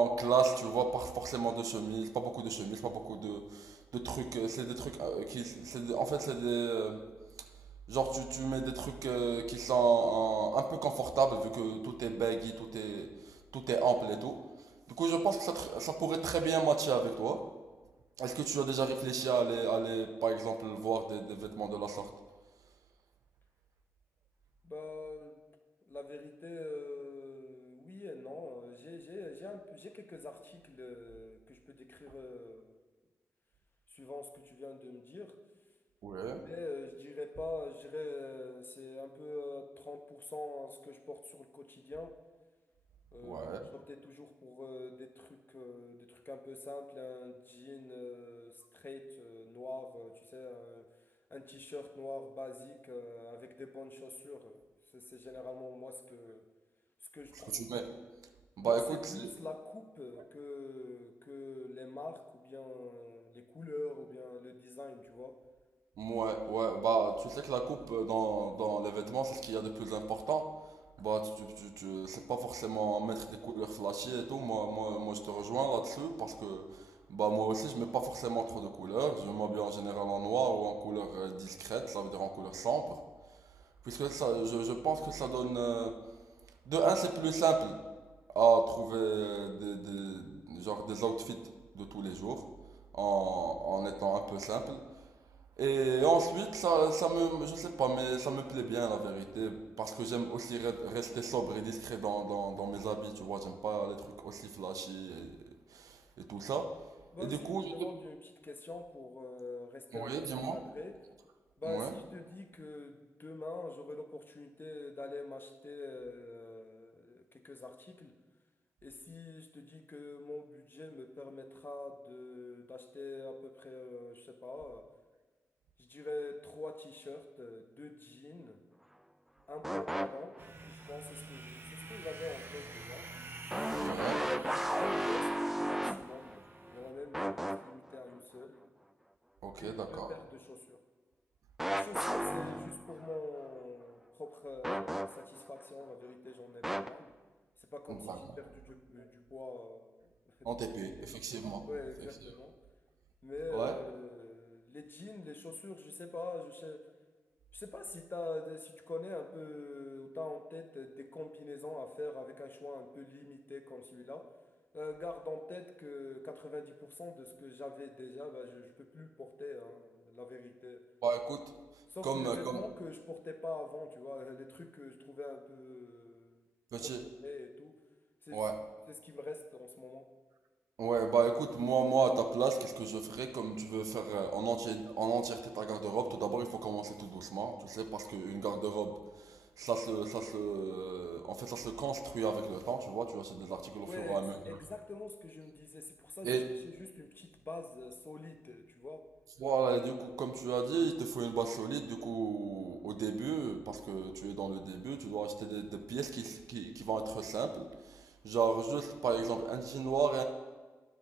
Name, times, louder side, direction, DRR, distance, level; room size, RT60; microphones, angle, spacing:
voice 1, 0.0-7.0 7.9-14.4 14.9-17.4 18.2-22.1 36.0-36.4 43.2-43.6 57.5-57.8 58.6-59.1 66.0-70.5 71.0-76.8 77.1-83.0 83.8-85.9 86.7-87.8 88.4-91.4 91.7-92.4 92.9-94.8 95.6-105.3 105.7-106.7 107.2-107.6 109.9-110.6 111.7-111.9 133.8-134.2 139.4-140.1 148.1-148.2 150.4-151.6 153.5-153.7 171.0-171.4 172.0-172.6 176.7-177.0 178.3-178.6 180.8-188.9 189.2-194.3 196.2-196.4 199.4-210.2, right 5 dB, 85° right, 7 dB, 0.6 m, -33 dB
voice 2, 24.6-25.4 25.8-32.8 33.9-35.4 36.4-42.2 43.1-50.9 51.3-54.6 54.9-56.5 57.1-57.7 58.6-65.4 107.1-110.2 110.5-111.0 111.6-118.2 118.8-124.9 125.8-128.6 129.5-133.1 133.7-138.6 139.5-140.8 141.7-147.1 147.6-150.5 150.9-151.2 151.7-152.6 153.2-156.9 157.5-164.3 164.7-170.9 171.9-176.4 176.7-177.8 178.2-178.5 178.9-180.1 193.9-199.1, left 2 dB, 35° left, 6 dB, 0.9 m, -45 dB
sound 1, 129.6-130.5 130.9-131.0 133.5-136.7 137.1-138.0 141.6-143.1 144.6-145.5 146.6-146.9, right 1 dB, 5° right, 0.4 m, -35 dB
sound 2, 130.4-136.9, right 3 dB, 40° right, 0.8 m, -49 dB
9.8 x 6.1 x 3.9 m, 1.3 s
cardioid pair, 45°, 6 cm